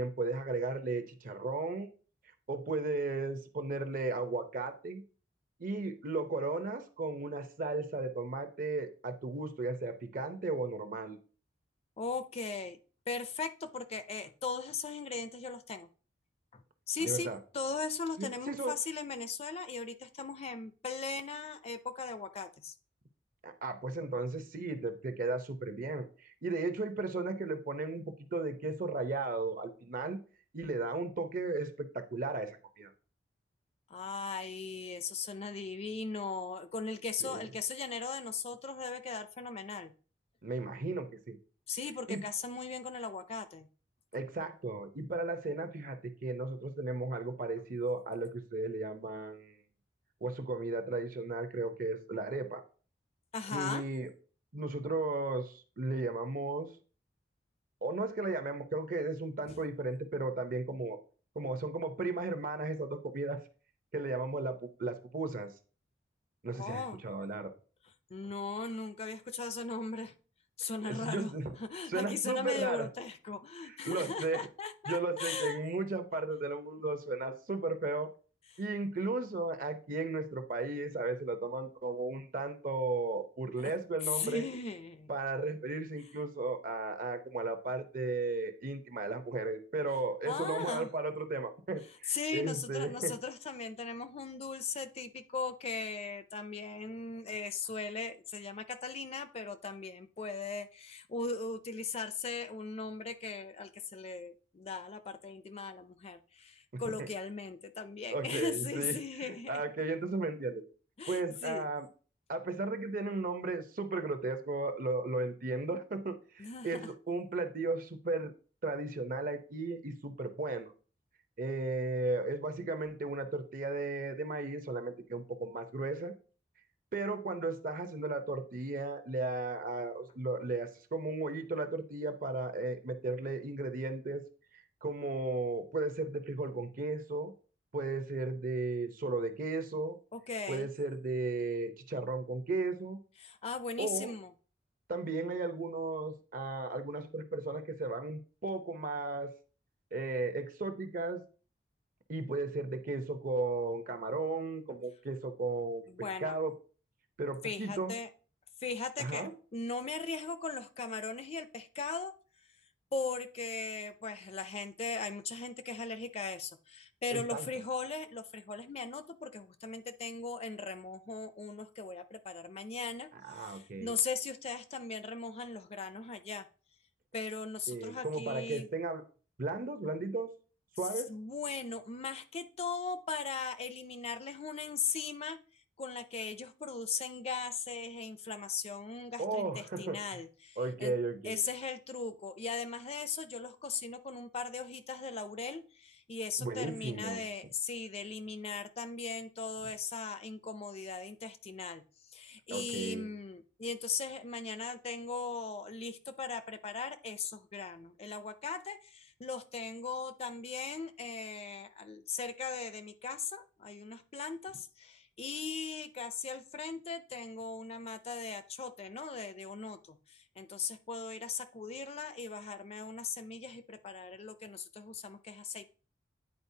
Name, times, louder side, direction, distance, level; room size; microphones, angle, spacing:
voice 1, 0.0-1.9 2.5-5.0 5.6-11.2 17.0-17.4 18.2-18.7 23.4-30.2 30.5-32.9 37.2-37.4 40.4-41.4 42.1-42.2 44.1-49.6 50.2-52.6 53.5-54.1 54.5-56.7 57.8-61.0 61.4-63.4 63.9-65.5 66.4-67.5 70.8-71.5 71.9-72.9 73.7-74.4 74.9-78.1 78.6-84.4 85.1-93.2 106.7-107.1 108.1-108.9 109.2-110.6 111.1-111.9 112.3-118.3 118.6-120.7 121.4-126.1 126.9-134.2 134.5-137.3 137.7-140.0 140.5-143.0 143.8-144.1 144.9-149.3 149.9-151.2 152.1-156.5 157.2-157.9 159.0-159.3 167.1-167.5 173.3-173.9 177.7-179.0 179.4-180.3 180.8-181.1 189.2-190.0 190.6-191.4 196.4-197.2 202.5-203.1, right 3 dB, 55° right, 0.8 m, -35 dB
voice 2, 12.0-12.8 13.1-15.9 16.5-17.3 17.5-22.7 33.9-39.9 41.7-43.7 53.3-53.8 59.5-59.6 66.5-67.0 68.1-70.1 70.6-75.6 83.6-83.7 84.0-85.1 90.3-90.9 92.1-109.6 111.0-111.6 116.4-116.9 140.1-140.7 143.2-144.3 155.9-156.4 157.4-158.1 158.6-162.1 162.9-176.5 177.1-178.7 181.1-185.4 185.8-191.0 191.2-201.8 202.1-225.7, left 4 dB, 35° left, 0.4 m, -39 dB
9.6 x 4.3 x 2.7 m
head